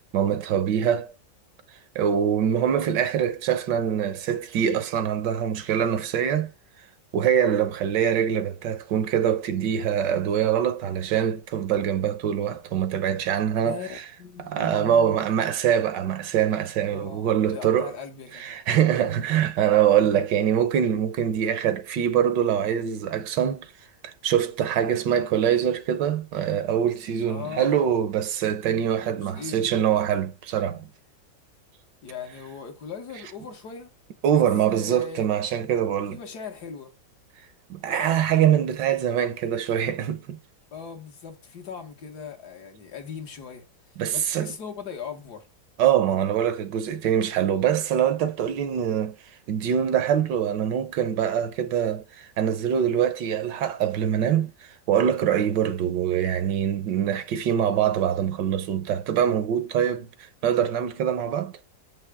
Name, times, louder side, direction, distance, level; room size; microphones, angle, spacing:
voice 1, 0.1-1.1 1.9-6.5 7.1-13.8 14.4-17.9 18.4-23.7 24.0-30.9 34.2-36.2 37.7-40.4 44.0-44.5 45.8-49.2 49.5-54.5 54.9-60.1 60.4-61.5, right 9 dB, 75° right, 1.4 m, -24 dB
voice 2, 13.6-15.2 16.8-18.6 27.3-27.8 29.0-29.7 32.0-33.9 34.3-35.3 36.1-36.9 40.7-43.6 44.1-45.5, left 6 dB, 60° left, 1.8 m, -39 dB
6.5 x 5.6 x 3.4 m
omnidirectional pair, 2.0 m